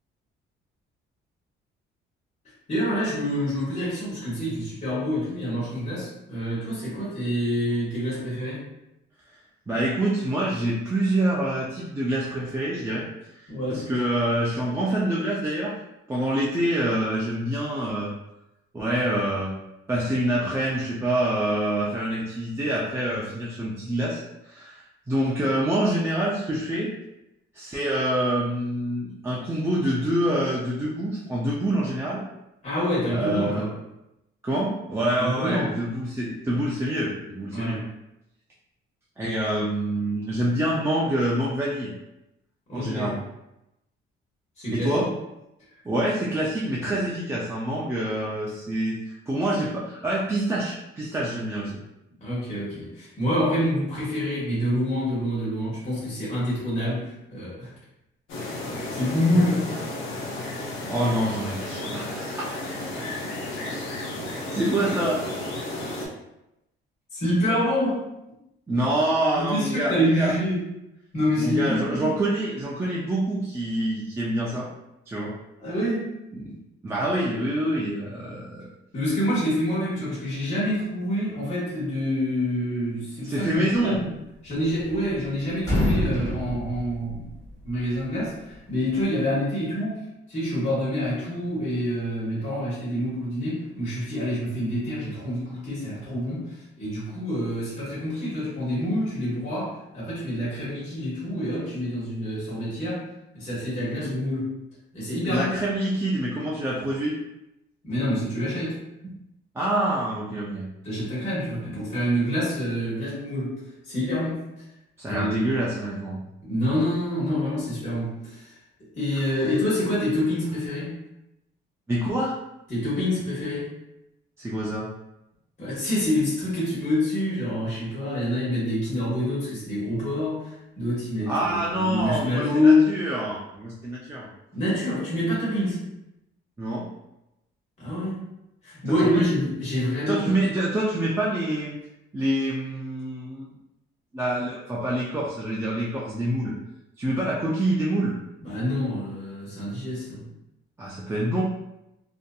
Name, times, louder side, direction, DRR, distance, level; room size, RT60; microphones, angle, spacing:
voice 1, 2.7-8.6 13.5-13.9 32.6-33.7 35.2-35.7 37.5-37.8 42.7-43.2 44.6-45.1 52.2-57.7 58.9-59.7 67.1-68.0 69.3-70.6 71.1-72.1 75.6-76.2 78.9-84.1 84.4-87.3 87.6-90.0 90.3-103.0 103.3-104.6 104.9-105.5 107.8-108.8 110.8-114.4 115.0-115.5 116.4-118.5 118.9-120.9 122.7-123.7 125.6-132.9 134.5-135.8 137.8-138.2 138.6-140.3 148.4-150.3, left 1 dB, 35° left, -9 dB, 1.3 m, -26 dB
voice 2, 9.7-13.1 13.3-15.7 16.1-18.1 18.7-19.5 19.9-26.9 27.5-32.2 33.1-33.7 34.4-37.8 39.2-41.9 42.7-43.2 44.7-45.1 45.8-51.8 60.9-63.0 64.5-65.2 68.7-70.3 71.4-74.7 75.1-75.3 76.3-76.5 76.8-78.7 83.2-84.0 105.3-107.2 109.5-110.7 115.0-116.2 121.9-122.3 124.4-124.9 131.3-134.3 136.6-136.9 138.9-139.2 140.1-141.8 142.1-143.5 144.1-146.5 147.0-148.1 150.8-151.4, right 1 dB, 10° right, -6 dB, 0.4 m, -26 dB
sound 1, 58.3-66.1, left 1 dB, 70° left, 0.8 m, -33 dB
sound 2, 84.4-85.3 85.6-87.7, equal, 15° left, 1.0 m, -27 dB
2.6 x 2.5 x 2.2 m, 0.89 s
cardioid pair, 120°, 21 cm